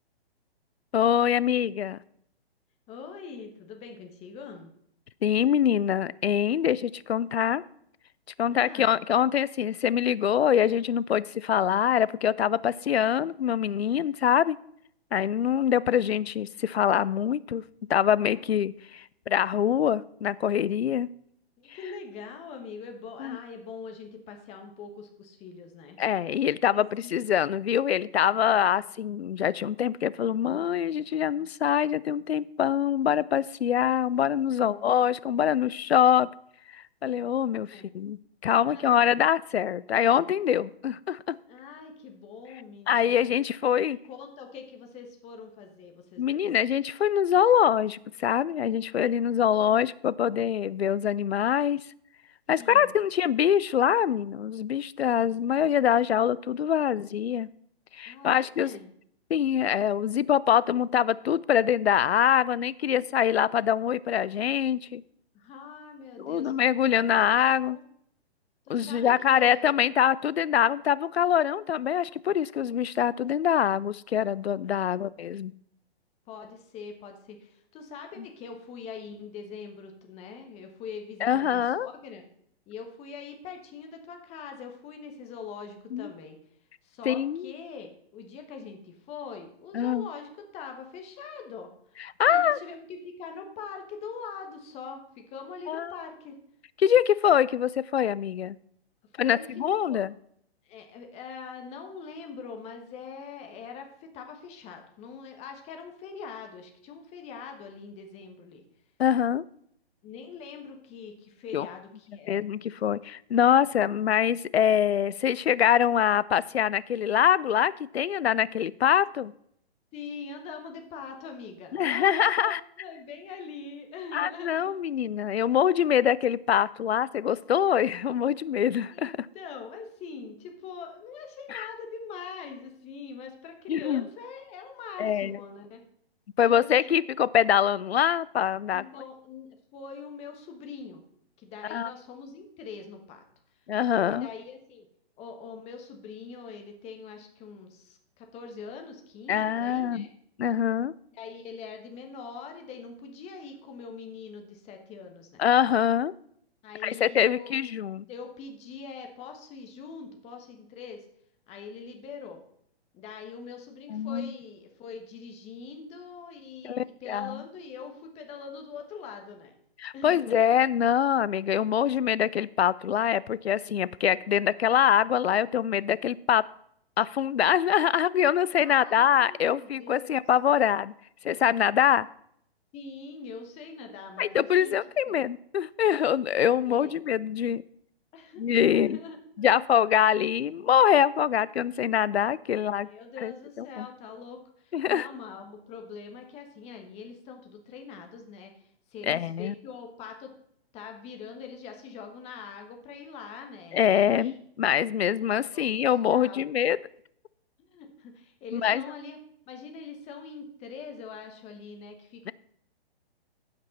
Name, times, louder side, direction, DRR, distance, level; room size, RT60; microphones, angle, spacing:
voice 1, 0.9-2.0 5.2-7.6 8.4-14.6 15.1-17.6 17.9-21.1 23.2-23.4 26.0-36.3 36.7-38.2 38.4-41.4 42.9-44.0 46.2-51.8 52.5-57.5 57.9-58.7 59.3-65.0 66.2-67.8 68.7-75.5 81.2-81.9 85.9-86.1 87.1-87.5 89.7-90.1 92.2-92.6 95.7-95.9 96.8-98.6 99.2-100.1 109.0-109.4 111.5-111.7 112.3-119.3 121.7-122.6 124.1-129.1 131.5-131.6 133.7-134.0 135.0-135.4 136.4-138.8 141.7-141.9 143.7-144.3 149.3-150.1 150.4-150.9 155.4-156.1 156.8-158.0 163.9-164.3 166.6-167.4 169.8-176.4 177.0-180.9 181.2-182.1 184.2-187.6 188.4-189.0 189.4-192.9 193.2-193.3 193.6-193.9 194.7-195.1 199.1-199.5 203.7-206.8 208.5-208.8 212.3-212.4, left 9 dB, 85° left, 19 dB, 0.5 m, -24 dB
voice 2, 2.9-4.7 8.5-9.0 18.2-18.4 21.6-26.0 26.7-27.2 34.6-35.1 37.4-37.9 38.6-39.1 41.5-43.8 44.1-46.4 52.6-52.9 58.0-58.9 65.3-66.5 67.3-67.4 67.7-67.9 68.6-69.8 76.3-82.3 82.7-86.4 86.8-96.4 99.2-100.0 100.6-108.6 110.0-112.4 119.9-124.8 128.9-135.8 136.5-136.9 138.7-141.0 141.4-143.2 143.9-144.9 145.2-150.1 151.1-155.4 156.6-157.5 158.0-161.1 161.5-162.4 162.9-169.5 169.9-170.6 178.6-180.2 182.7-184.7 185.1-185.2 186.6-186.9 188.1-189.6 192.8-200.3 200.7-204.4 205.0-206.6 207.7-209.2 209.5-212.3, left 5 dB, 20° left, 4 dB, 1.2 m, -43 dB
14.5 x 5.3 x 4.1 m, 0.69 s
hypercardioid pair, 135°, 31 cm